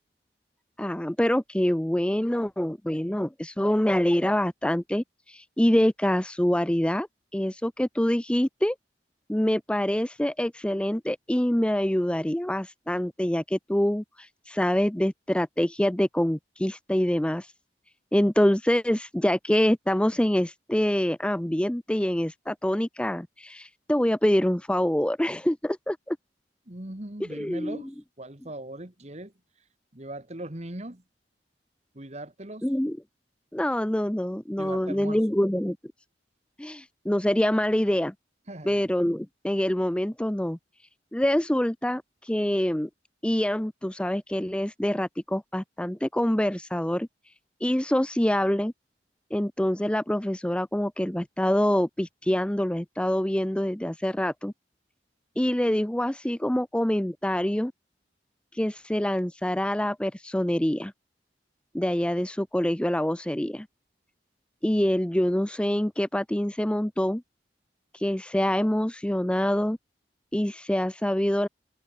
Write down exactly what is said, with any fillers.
Ah, pero qué bueno, bueno, eso me alegra bastante. Y de casualidad, eso que tú dijiste me parece excelente y me ayudaría bastante, ya que tú sabes de estrategias de conquista y demás. Entonces, ya que estamos en este ambiente y en esta tónica, te voy a pedir un favor. Ujú, dímelos, ¿cuál favores quieres? ¿Llevarte los niños? ¿Cuidártelos? No, no, no, no, ¿Llevarte no es almuerzo? ninguno de los dos. No sería mala idea, pero no, en el momento no. Resulta que Ian, tú sabes que él es de raticos bastante conversador y sociable, entonces la profesora como que lo ha estado pisteando, lo ha estado viendo desde hace rato y le dijo así como comentario que se lanzara a la personería de allá de su colegio a la vocería. Y él, yo no sé en qué patín se montó, que se ha emocionado y se ha sabido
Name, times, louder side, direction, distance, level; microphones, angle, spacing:
voice 1, 0.8-7.1 7.3-8.8 9.3-17.5 18.1-26.2 27.3-27.8 32.6-33.0 33.5-35.8 36.6-38.1 38.6-40.6 41.1-42.9 43.2-47.1 47.6-48.7 49.3-54.5 55.4-57.7 58.5-60.9 61.7-63.7 64.6-67.2 67.9-69.8 70.3-71.5, equal, 5° left, 0.5 m, -25 dB
voice 2, 26.7-27.9 28.2-29.3 29.9-31.0 31.9-32.7 34.6-35.2 38.5-38.8, right 1 dB, 40° right, 2.1 m, -39 dB
head